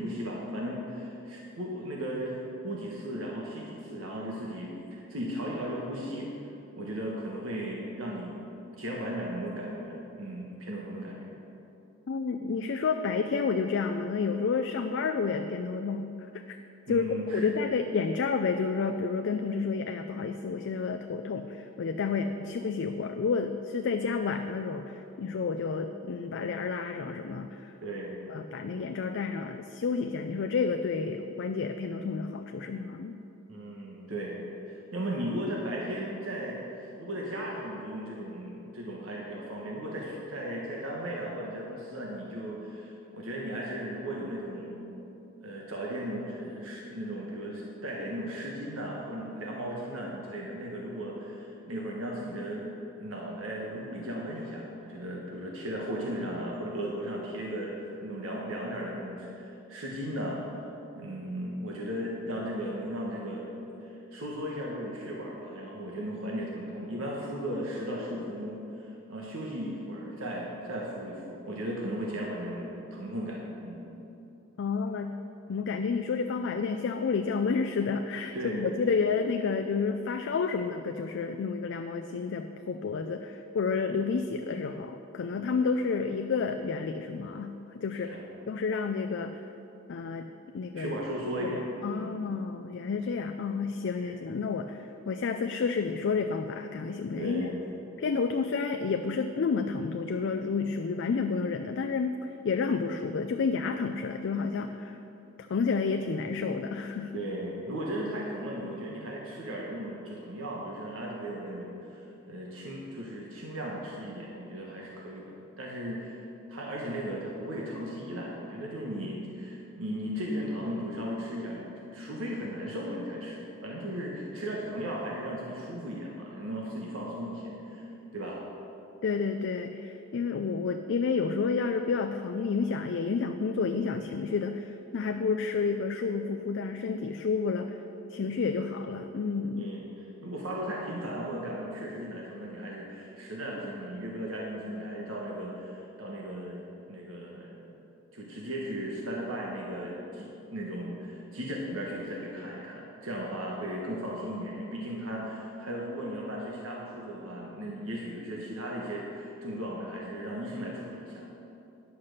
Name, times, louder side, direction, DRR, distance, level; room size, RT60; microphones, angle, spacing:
voice 1, 0.0-2.4 2.6-6.3 6.8-11.3 16.9-17.5 22.1-22.3 27.8-28.2 33.5-34.4 34.7-44.8 45.4-52.7 53.0-57.7 58.0-60.4 60.9-63.5 63.8-72.6 72.9-73.9 78.3-78.9 88.0-88.3 90.8-92.2 94.0-94.1 97.2-97.6 107.1-112.0 112.3-116.2 116.5-127.9 128.1-128.4 139.6-139.8 140.2-146.6 146.9-147.6 148.1-161.3, equal, 85° right, -3 dB, 1.3 m, -36 dB
voice 2, 12.1-16.6 16.9-17.0 17.3-27.7 28.3-33.2 74.6-75.1 75.5-88.2 88.5-89.4 89.9-90.3 90.5-90.9 91.4-97.5 98.0-105.0 105.4-107.2 129.0-137.8 138.1-139.7, left 5 dB, 60° left, 6 dB, 0.4 m, -30 dB
10.5 x 5.7 x 6.5 m, 2.8 s
head